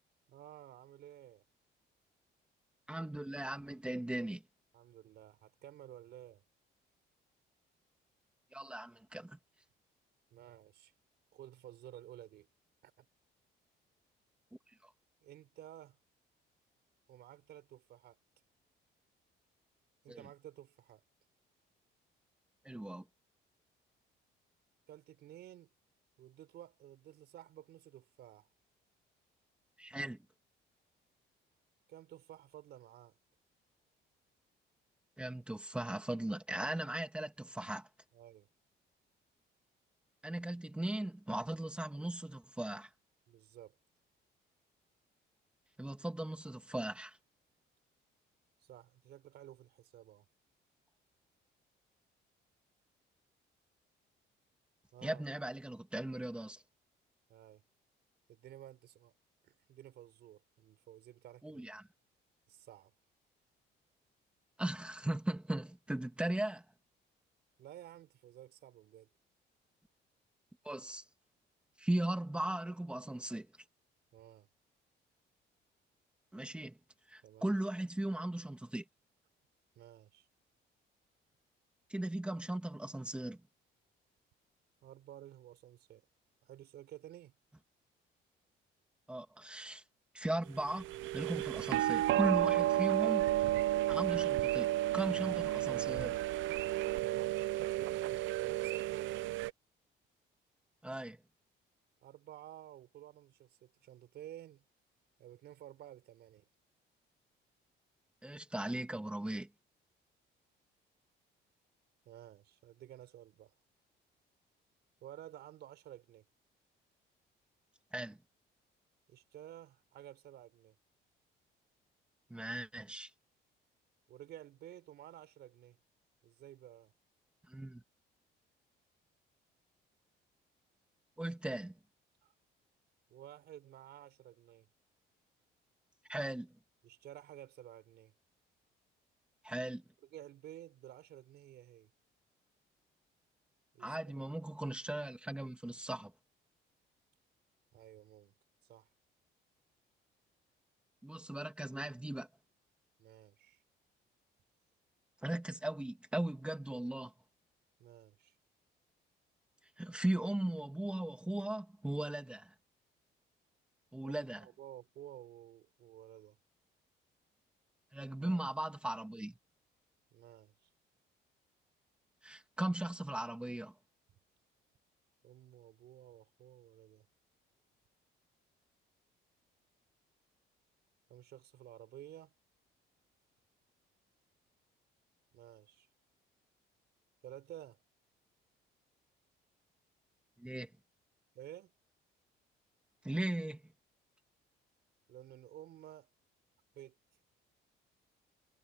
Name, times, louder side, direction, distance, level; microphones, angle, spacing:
voice 1, 0.3-1.4 4.7-6.4 10.3-10.9 11.3-12.5 12.8-13.1 15.2-16.0 17.1-18.2 20.0-21.0 24.9-25.7 26.2-28.5 31.9-33.2 38.1-38.5 43.3-43.8 48.6-50.3 54.9-55.2 57.3-57.6 58.3-59.1 59.4-61.7 62.5-62.9 67.6-69.1 74.1-74.5 77.2-77.5 79.8-80.3 84.8-86.0 86.4-87.3 96.9-99.4 102.0-104.6 105.2-106.5 112.1-113.5 115.0-116.2 119.1-120.8 124.1-125.8 126.2-126.9 132.2-132.3 133.1-134.7 136.8-138.1 140.0-141.9 143.7-144.2 147.7-148.3 148.6-148.9 153.0-153.6 157.8-158.4 164.0-166.4 168.2-168.4 170.1-170.7 175.2-177.1 181.1-182.3 185.3-185.9 187.2-187.8 191.4-191.7 195.1-196.1 196.7-196.9, right 12 dB, 60° right, 5.3 m, -53 dB
voice 2, 2.9-4.4 8.5-9.4 14.8-14.9 20.1-20.2 22.6-23.1 29.8-30.2 35.2-37.9 40.2-42.9 45.8-47.2 55.0-56.6 61.4-61.8 64.6-66.6 70.6-71.0 71.8-73.5 76.3-76.8 77.1-78.8 81.9-83.4 89.1-89.8 90.1-90.8 91.1-93.3 93.9-96.2 100.8-101.2 108.2-109.5 117.9-118.2 122.3-123.1 127.5-127.8 131.2-131.8 136.1-136.5 139.4-139.8 143.8-146.1 151.0-152.3 155.2-157.1 159.8-162.5 163.9-164.5 167.9-169.4 172.2-173.7 190.4-190.7 193.0-193.6, right 1 dB, 5° right, 2.7 m, -38 dB
sound 1, 90.7-99.5, right 15 dB, 90° right, 0.9 m, -32 dB
cardioid pair, 175°, 19 cm